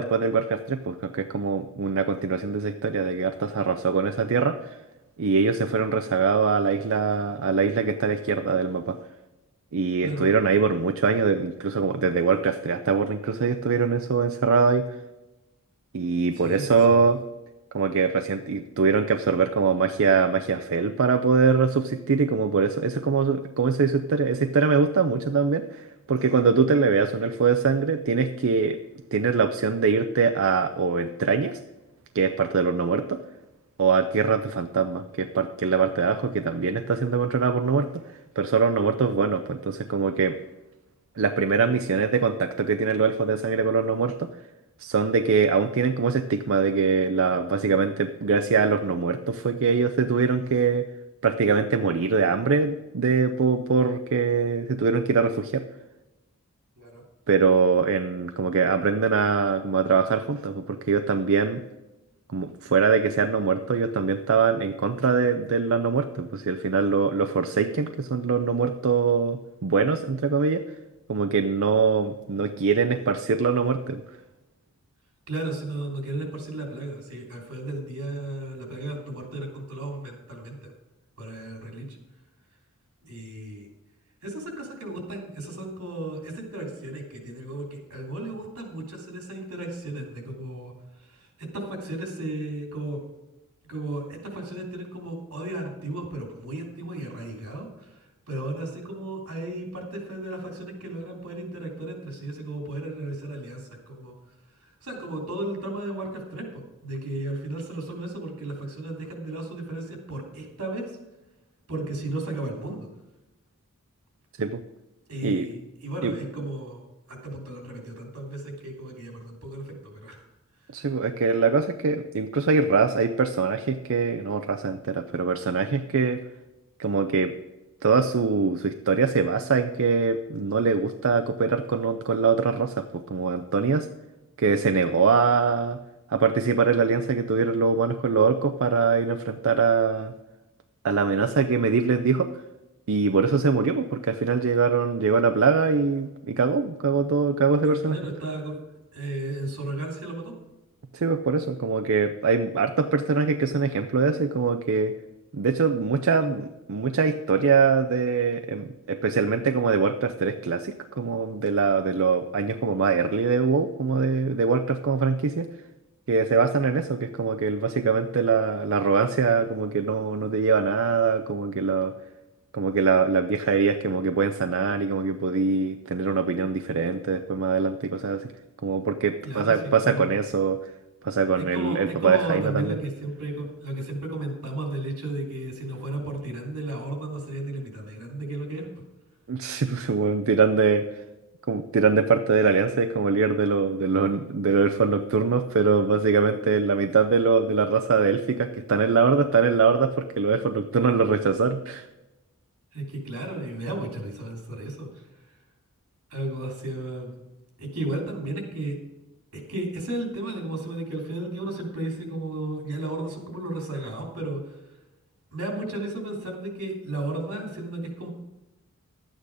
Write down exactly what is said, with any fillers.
después de Warcraft tres, pues que es como una continuación de esa historia de que Arthas arrasó con esa tierra y ellos se fueron rezagados a la isla, a la isla que está a la izquierda del mapa. Y estuvieron ahí por muchos años, de- incluso como desde Warcraft tres hasta Burning Crusade estuvieron eso encerrados ahí. Y por Sí, sí, sí. eso como que recién y tuvieron que absorber como magia, magia Fel para poder subsistir y como por eso, eso es como, su- como esa, es su historia. Esa historia me gusta mucho también, porque cuando tú te le veas un elfo de sangre, tienes que, tienes la opción de irte a o entrañas, que es parte de los no muertos, o a tierras de fantasmas, que es, par- que es la parte de abajo, que también está siendo controlada por no muertos, pero solo los no muertos buenos, pues entonces como que las primeras misiones de contacto que tienen los elfos de sangre con los no muertos son de que aún tienen como ese estigma de que la, básicamente gracias a los no muertos fue que ellos se tuvieron que prácticamente morir de hambre de, po- porque se tuvieron que ir a refugiar. Claro. Pero en, como que aprenden a, como a trabajar juntos, pues, porque ellos también, como fuera de que sean no muertos, ellos también estaban en contra de, de los no muertos. Pues si al final lo- los Forsaken, que son los no muertos buenos, entre comillas, como que no, no quieren esparcir los no muertos. Claro, si no, no quieren esparcir la plaga. Sí, al final del día la plaga de los muertos eran controlados mentalmente por el Rey Lich. Y esas son cosas que me gustan, esas son como esas interacciones que tiene el juego, que al juego le gusta mucho hacer esas interacciones de como estas facciones se, como, como estas facciones tienen como odios antiguos, pero muy antiguos y erradicados. Pero aún así como hay partes de las facciones que logran poder interactuar entre sí, así como poder realizar alianzas, como o sea, como todo el trama de Warcraft tres, po, de que al final se resuelve eso porque las facciones dejan de lado sus diferencias por esta vez, porque si no se acaba el mundo. Sí, pues. Y, Y, y bueno, es y como, hasta punto lo han repetido tantas veces que como que ya perdió un poco el efecto, pero sí, pues, es que la cosa es que incluso hay razas, hay personajes que, no razas enteras, pero personajes que como que toda su, su historia se basa en que no le gusta cooperar con, o- con la otra raza, pues como Antonias, que se negó a, a participar en la alianza que tuvieron los humanos con los orcos para ir a enfrentar a, a la amenaza que Medivh les dijo, y por eso se murió, pues, porque al final llegaron, llegó la plaga y, y cagó, cagó todo, cagó ese personaje. claro, estaba con- eh, en su arrogancia lo mató. Sí, pues por eso, como que hay hartos personajes que son ejemplos de eso y como que, de hecho, muchas muchas historias de, em, especialmente como de Warcraft tres Classic, como de, la, de los años como más early de WoW, como de, de Warcraft como franquicia, que se basan en eso, que es como que el- básicamente la, la arrogancia como que no, no te lleva a nada, como que, la, como que la- las viejas heridas como que pueden sanar y como que podí tener una opinión diferente después más adelante y cosas así. Como porque Claro, pasa, sí, pasa con como, eso, pasa es con el, como, el es papá de como Jaina también lo también. que siempre, lo que siempre comentamos del hecho de que si no fuera por Tirande la horda no sería ni la mitad de grande que lo que es, pues. Sí, pues, bueno, Tirán de, como, Tirán de parte de la Alianza es como el líder de los, de los, de los elfos nocturnos, pero básicamente la mitad de, los de la raza de élficas que están en la horda están en la horda porque los elfos nocturnos los rechazaron. Es que claro, y me da mucha risa pensar eso. Algo hacia. Es que igual también es que. Es que ese es el tema de cómo se ve que al final del día uno siempre dice como ya la horda son como los rezagados, pero me da mucha risa pensar de que la horda, siendo que es como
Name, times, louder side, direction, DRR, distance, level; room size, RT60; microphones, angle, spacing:
voice 1, 0.0-4.8 5.2-9.0 9.7-15.0 15.9-17.2 17.7-28.8 29.1-31.6 32.1-33.2 33.8-40.4 41.2-44.3 44.8-50.9 51.2-55.6 57.3-61.6 62.3-70.6 71.1-74.0 114.4-114.6 115.2-115.5 116.0-116.1 120.7-126.2 126.8-127.3 127.8-133.9 134.4-135.8 136.1-140.1 140.8-142.3 142.9-148.0 150.9-154.9 155.3-165.5 166.1-171.9 172.5-178.3 178.6-180.7 181.0-182.8 189.3-191.0 191.5-201.9, right 5 dB, 65° right, 8 dB, 0.5 m, -23 dB
voice 2, 16.4-17.2 56.8-57.0 75.3-80.7 81.2-82.0 83.0-83.7 84.2-90.7 91.1-93.0 93.7-104.1 104.6-110.9 111.7-112.9 115.1-120.2 147.6-148.6 148.9-150.3 156.2-156.3 179.2-180.2 181.4-188.8 202.7-204.9 206.1-207.2 207.6-208.8 209.3-214.6 215.3-218.1, right 2 dB, 85° right, 1 dB, 3.3 m, -34 dB
12.0 x 9.0 x 4.8 m, 1.0 s
head